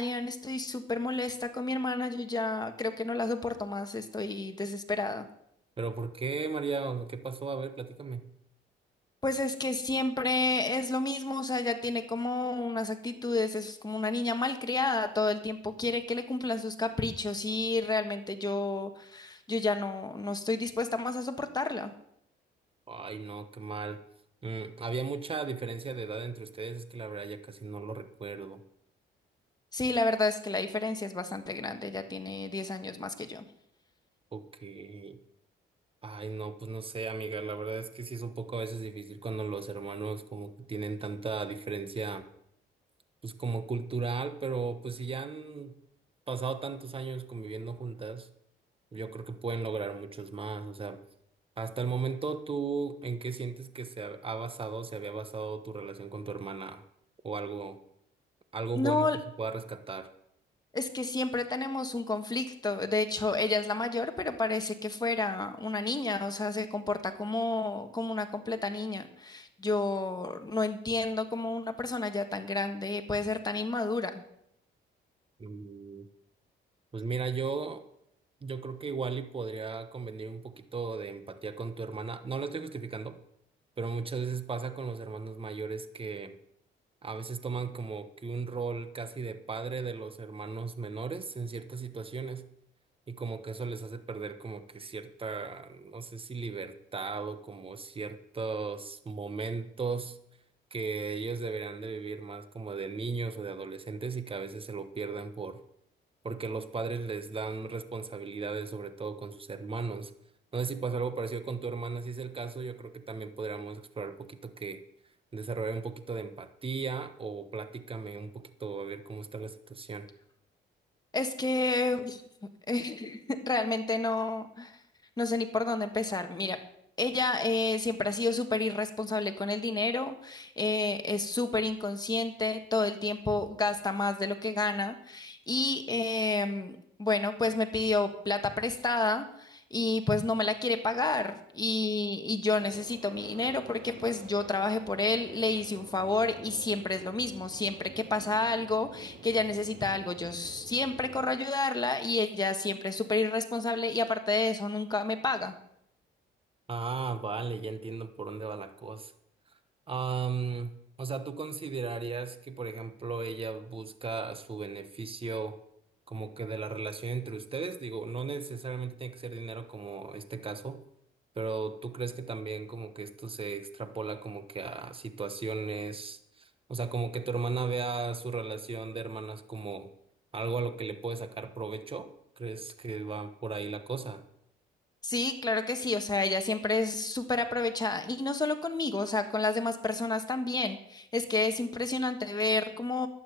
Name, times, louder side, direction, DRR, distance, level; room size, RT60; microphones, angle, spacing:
voice 1, 0.0-5.3 9.2-21.9 29.7-33.4 58.7-59.2 60.7-74.2 121.1-122.2 122.7-124.8 125.2-126.6 127.0-155.5 185.0-193.1, left 3 dB, 20° left, 7 dB, 1.4 m, -30 dB
voice 2, 5.8-8.3 22.9-24.0 24.4-28.6 34.3-35.2 36.0-42.2 43.2-45.8 46.3-48.3 48.9-51.0 51.6-56.8 57.2-57.8 58.5-60.1 75.4-76.1 76.9-77.8 78.4-83.2 83.8-86.4 87.0-92.5 93.1-100.2 100.7-105.6 106.2-110.1 110.5-114.8 115.3-120.1 156.7-159.1 159.9-165.6 166.1-170.8 171.3-179.9 180.3-182.1 182.4-184.2, right 4 dB, 25° right, 10 dB, 1.1 m, -36 dB
sound 1, 142.5-151.3, right 3 dB, 55° right, 2.7 m, -49 dB
11.5 x 9.3 x 6.6 m, 0.76 s
cardioid pair, 90°, 20 cm